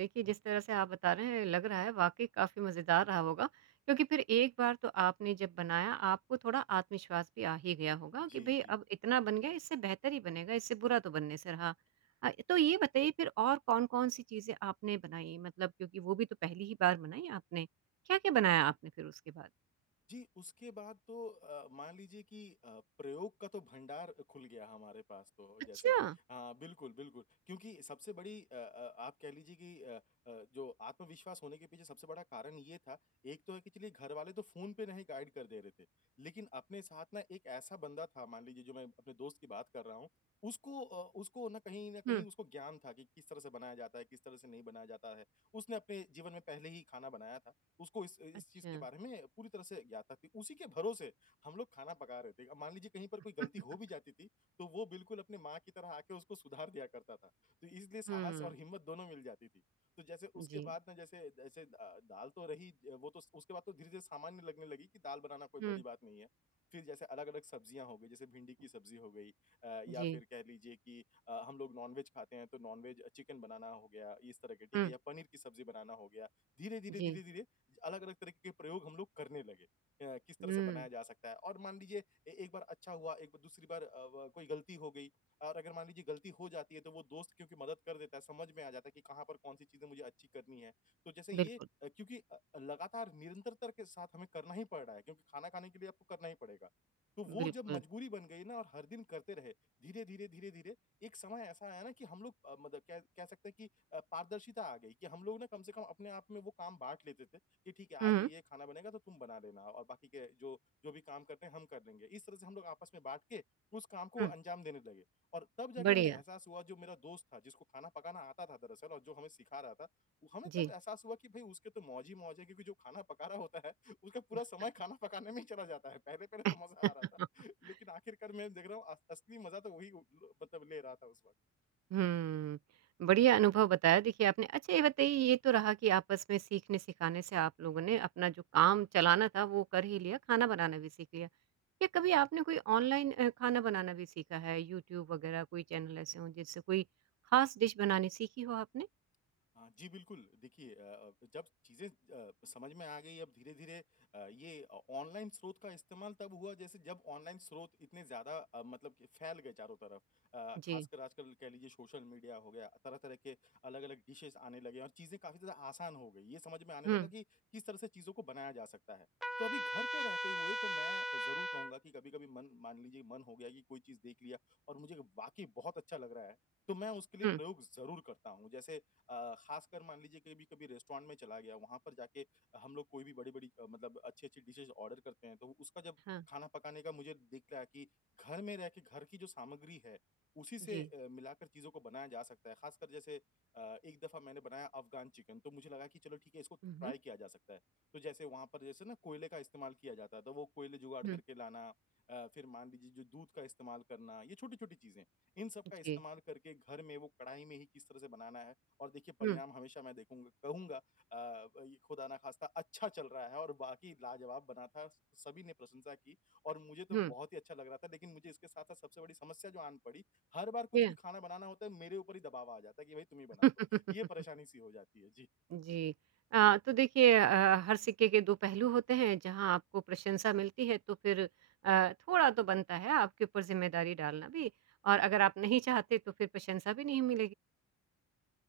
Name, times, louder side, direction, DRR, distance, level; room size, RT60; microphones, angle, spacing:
voice 1, 0.0-3.5 3.9-11.7 12.2-17.7 18.1-19.5 25.8-26.2 42.1-42.2 48.6-48.8 58.1-58.5 60.4-60.7 65.6-65.8 70.0-70.2 74.7-74.9 77.0-77.2 80.4-80.8 91.3-91.5 97.4-97.8 108.0-108.3 114.2-114.3 115.8-116.2 120.5-120.7 126.4-126.5 126.8-126.9 131.9-132.6 133.0-141.3 141.8-146.8 147.3-148.9 160.7-160.8 166.9-167.1 177.2-177.4 186.1-186.2 190.7-190.8 196.6-196.9 201.0-201.2 205.9-206.0 209.2-209.4 216.9-217.1 220.7-220.9 223.4-223.8 225.5-225.9 226.3-231.3 231.6-234.5 234.8-237.3, right 12 dB, 60° right, 0.7 m, -32 dB
voice 2, 8.3-8.7 20.1-25.9 26.3-33.0 33.2-35.7 36.2-40.1 40.4-45.2 45.5-47.4 47.8-54.3 54.6-57.3 57.6-59.5 60.0-66.3 66.7-76.3 76.6-77.5 77.7-79.7 80.0-85.1 85.4-90.7 91.1-96.7 97.2-99.5 99.8-100.8 101.0-107.3 107.7-110.6 110.8-113.4 113.7-115.0 115.3-119.9 120.2-127.0 127.4-131.3 149.6-160.0 160.3-167.2 167.5-169.1 169.4-174.4 174.7-176.4 176.7-178.8 179.1-182.3 182.5-186.0 186.3-187.9 188.2-190.0 190.4-193.2 193.5-196.5 196.8-197.6 197.9-201.7 202.1-205.0 205.4-208.5 208.8-210.8 211.1-220.0 220.3-223.5 223.9-225.3, left 4 dB, 25° left, 2.6 m, -48 dB
Trumpet, 169.2-171.7, equal, ahead, 0.4 m, -38 dB
open air
cardioid pair, 90°, 30 cm